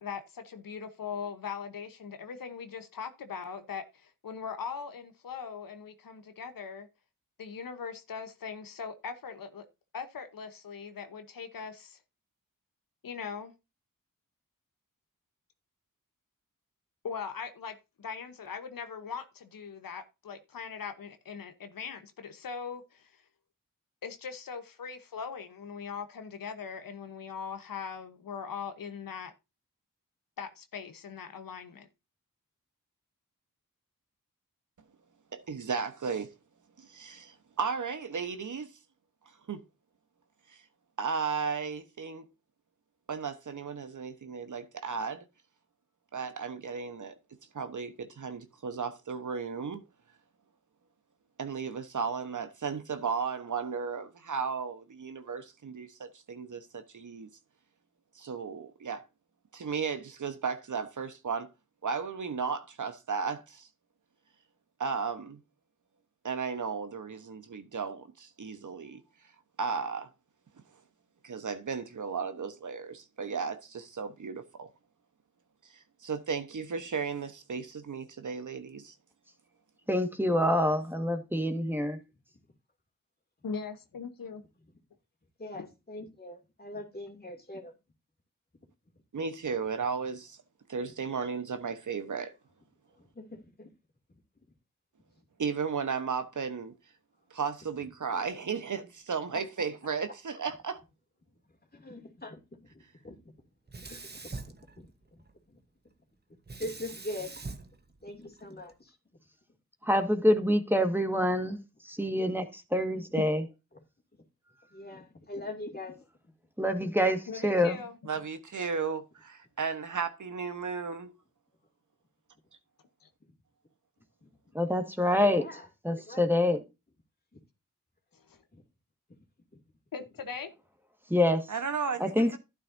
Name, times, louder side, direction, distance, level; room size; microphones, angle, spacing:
voice 1, 0.0-6.9 7.4-9.7 9.9-12.0 13.0-13.5 17.0-23.2 24.0-29.3 30.4-31.9 83.4-84.4 85.5-85.7 117.3-118.0 123.0-123.1 128.1-128.4 129.9-130.5, left 6 dB, 80° left, 1.1 m, -40 dB
voice 2, 35.5-36.3 36.8-38.7 39.5-39.6 40.5-40.6 41.0-42.3 43.1-45.2 46.1-47.1 47.5-49.8 51.4-57.3 58.1-59.0 59.5-61.5 61.8-63.7 64.8-65.4 66.2-69.0 69.6-70.1 71.2-74.7 75.7-78.9 89.1-90.4 90.7-92.3 95.4-96.7 97.3-100.8 118.1-121.1 131.5-132.4, right 5 dB, 60° right, 1.2 m, -35 dB
voice 3, 79.9-82.0 109.8-111.6 111.8-113.4 116.6-117.8 124.5-125.4 125.8-126.6 131.1-131.4 132.0-132.4, left 1 dB, 5° right, 1.7 m, -26 dB
voice 4, 85.4-87.8 93.0-93.7 99.3-99.4 101.7-103.2 103.7-104.4 104.7-104.9 105.5-105.6 106.6-107.4 108.0-109.0 113.7-113.8 114.7-116.0 124.2-124.3 125.3-125.7 126.1-126.6 127.3-127.4 128.5-128.6 129.1-129.2 129.5-129.6, left 1 dB, 30° left, 2.7 m, -42 dB
Sink (filling or washing), 103.7-105.3 106.5-108.7, right 3 dB, 30° right, 1.1 m, -44 dB
11.5 x 9.6 x 2.7 m
cardioid pair, 45°, 34 cm